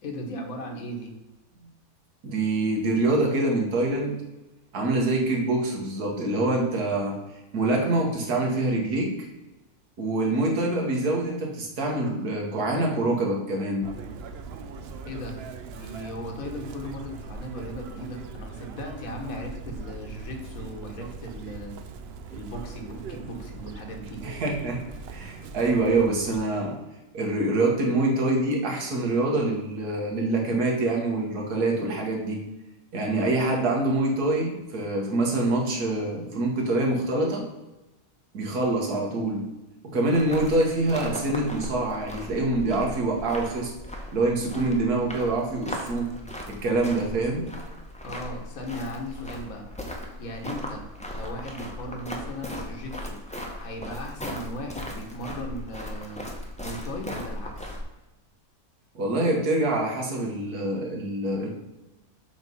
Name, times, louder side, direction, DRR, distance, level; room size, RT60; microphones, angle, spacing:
voice 1, 0.0-1.1 15.0-21.7 22.3-24.2 48.0-49.7 50.2-50.9 51.1-53.2 53.5-56.3 56.6-57.8, left 1 dB, 65° left, 2 dB, 1.5 m, -37 dB
voice 2, 2.2-4.1 4.7-7.2 7.5-9.1 10.0-13.9 24.2-24.8 25.1-26.8 27.1-32.4 32.9-37.5 38.3-39.4 39.8-43.7 44.1-46.1 46.5-47.5 59.0-61.5, right 2 dB, 90° right, 0 dB, 1.8 m, -25 dB
Chirp tweet, 13.8-26.4, right 4 dB, 65° right, 0.6 m, -40 dB
sound 1, 40.1-57.8, equal, 5° left, 0.6 m, -38 dB
7.3 x 3.2 x 5.3 m, 1.0 s
omnidirectional pair, 1.6 m